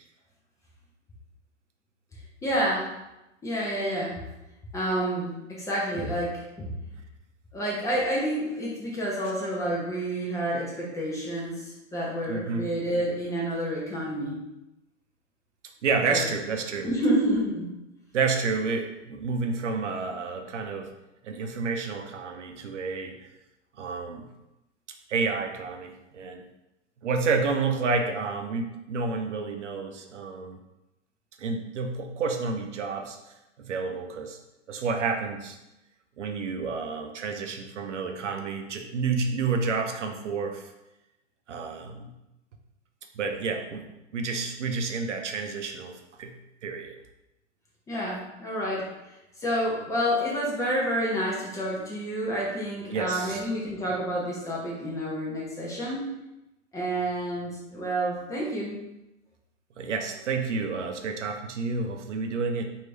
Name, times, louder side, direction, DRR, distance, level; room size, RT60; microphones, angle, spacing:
voice 1, 2.4-2.9 3.4-4.2 4.7-6.7 7.5-14.4 16.1-16.3 16.7-17.7 47.9-56.0 56.7-58.8, equal, 10° left, -5 dB, 0.5 m, -29 dB
voice 2, 12.3-12.7 15.8-16.9 18.1-20.9 21.2-23.2 23.8-24.3 25.1-26.5 27.0-30.6 31.4-33.2 33.6-34.4 34.7-35.6 36.2-40.7 41.5-42.1 43.2-43.8 44.1-46.3 46.6-46.9 52.9-53.4 59.8-62.6, right 4 dB, 70° right, 5 dB, 0.6 m, -30 dB
3.0 x 2.7 x 3.2 m, 0.94 s
figure-of-eight pair, 110°, 37 cm